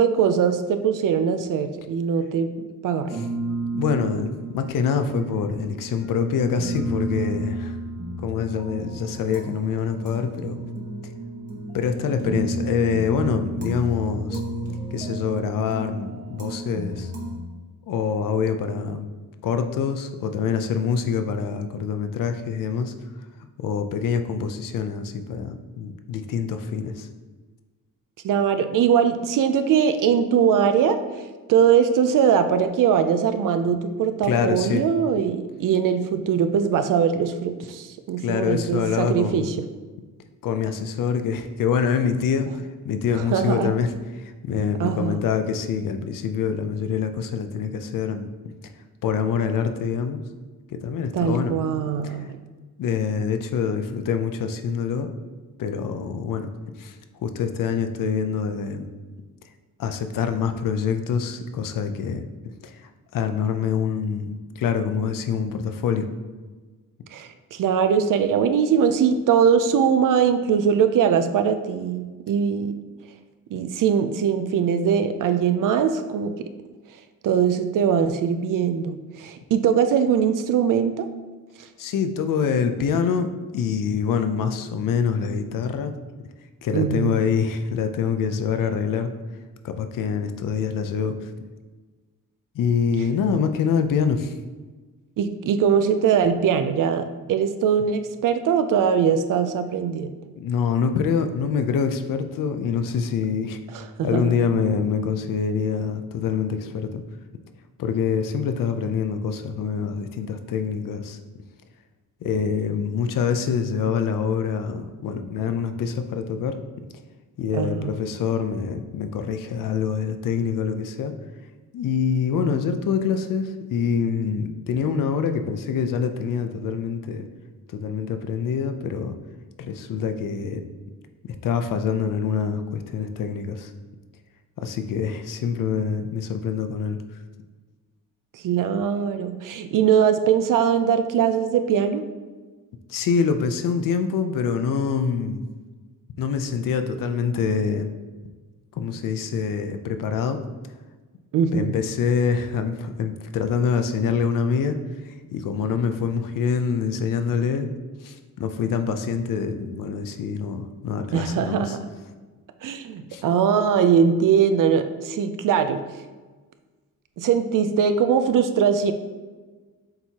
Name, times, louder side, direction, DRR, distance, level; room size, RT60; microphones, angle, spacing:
voice 1, 0.0-3.2 28.2-31.0 31.5-39.5 43.3-43.7 44.8-45.2 51.1-52.4 67.1-72.8 73.5-76.5 77.2-81.1 86.7-87.2 95.2-100.1 103.7-104.3 117.5-117.9 138.3-142.0 151.3-151.8 161.1-161.8 162.6-165.8 167.2-168.9, right 7 dB, 65° right, 9 dB, 0.5 m, -21 dB
sound 1, 3.1-17.4, right 2 dB, 20° right, 1.0 m, -32 dB
voice 2, 3.7-7.8 8.2-10.6 11.7-14.4 14.9-17.1 17.9-19.1 19.4-22.9 23.6-27.1 34.2-34.8 38.2-39.6 40.4-48.3 49.0-50.2 50.7-51.6 52.0-52.2 52.8-55.1 55.6-56.5 56.8-58.9 59.8-62.3 62.6-62.8 63.1-66.1 81.8-85.9 86.6-89.1 89.6-91.3 92.5-94.3 100.4-103.6 104.0-107.0 107.8-111.2 112.2-116.6 117.4-121.1 121.7-127.3 127.7-129.1 129.6-130.6 131.2-133.7 134.6-137.0 142.9-145.4 146.2-147.9 148.7-150.4 151.5-154.8 155.0-157.7 158.0-161.8 163.1-163.2, left 6 dB, 70° left, 8 dB, 0.6 m, -25 dB
7.6 x 4.5 x 2.8 m, 1.3 s
wide cardioid pair, 165°, 34 cm